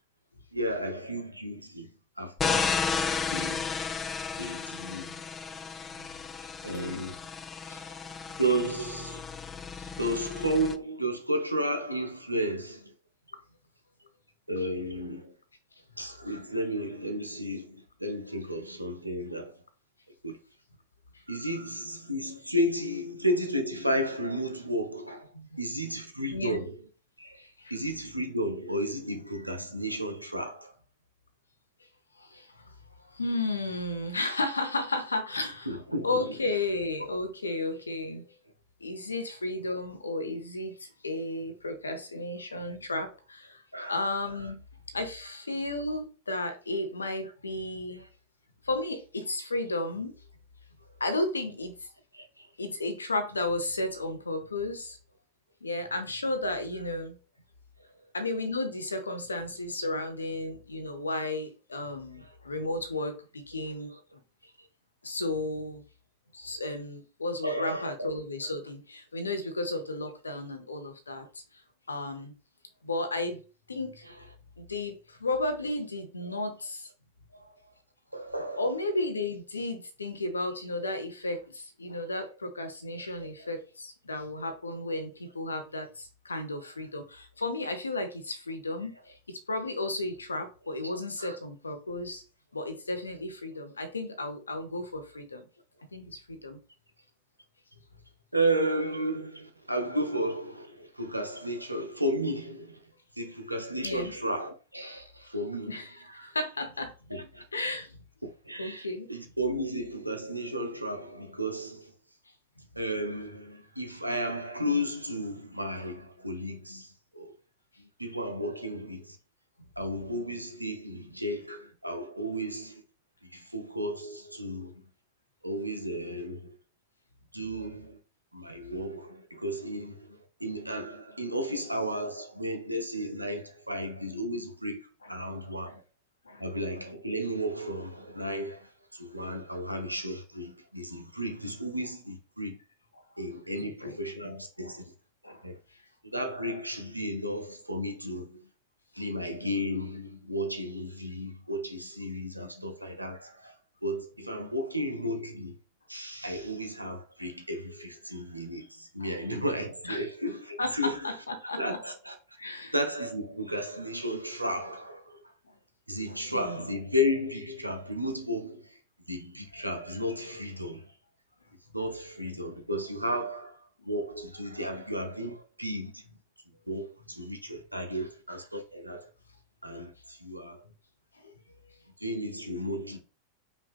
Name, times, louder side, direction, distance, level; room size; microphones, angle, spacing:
voice 1, 0.5-1.9 2.2-2.8 3.3-3.7 4.4-5.2 6.6-7.2 8.4-9.2 10.0-12.9 14.5-15.3 16.0-19.6 20.2-20.4 21.3-26.8 27.2-30.7 35.7-36.3 42.7-42.8 43.7-44.2 47.9-48.1 52.1-52.5 62.2-62.4 63.9-64.0 64.4-64.7 67.4-68.1 74.1-74.2 77.3-77.5 78.1-78.7 83.0-83.1 83.4-83.5 90.8-91.4 98.3-102.9 103.2-105.8 106.0-106.3 107.1-107.4 108.2-111.9 112.8-117.3 118.0-119.2 119.8-122.8 123.2-124.8 125.4-126.6 127.3-128.0 128.3-135.8 136.4-142.6 143.2-144.9 145.2-145.6 146.0-148.5 148.9-153.5 153.8-155.6 155.9-161.1 161.6-162.2 162.7-165.3 165.9-168.8 169.1-170.9 171.7-176.0 176.7-179.1 179.6-180.6 182.0-183.0, equal, 85° right, 0.6 m, -33 dB
sound 1, 2.4-10.8, left 5 dB, 20° left, 0.3 m, -33 dB
voice 2, 6.4-7.0 7.6-8.0 9.8-9.9 25.3-25.6 26.3-26.6 27.4-27.7 32.2-35.7 36.0-38.3 38.8-43.6 43.9-44.6 44.9-48.0 48.6-50.1 51.0-51.9 52.6-55.0 55.6-57.2 58.1-63.9 65.0-65.8 66.3-71.3 71.9-72.3 72.8-73.4 73.7-74.1 74.6-76.9 78.6-92.2 92.5-95.4 95.9-96.6 103.8-104.1 105.7-105.9 106.2-106.9 107.5-108.0 108.6-109.1 135.0-135.1 135.6-135.8 136.2-136.4 143.6-144.0 144.2-144.3 144.6-144.8 145.2-145.4 159.0-159.1 159.8-160.1 160.6-161.8 162.4-162.7 166.3-166.8 173.8-173.9 177.9-178.1 181.2-181.3, left 2 dB, 75° left, 0.7 m, -33 dB
5.2 x 2.5 x 2.4 m
figure-of-eight pair, 90°, 0 cm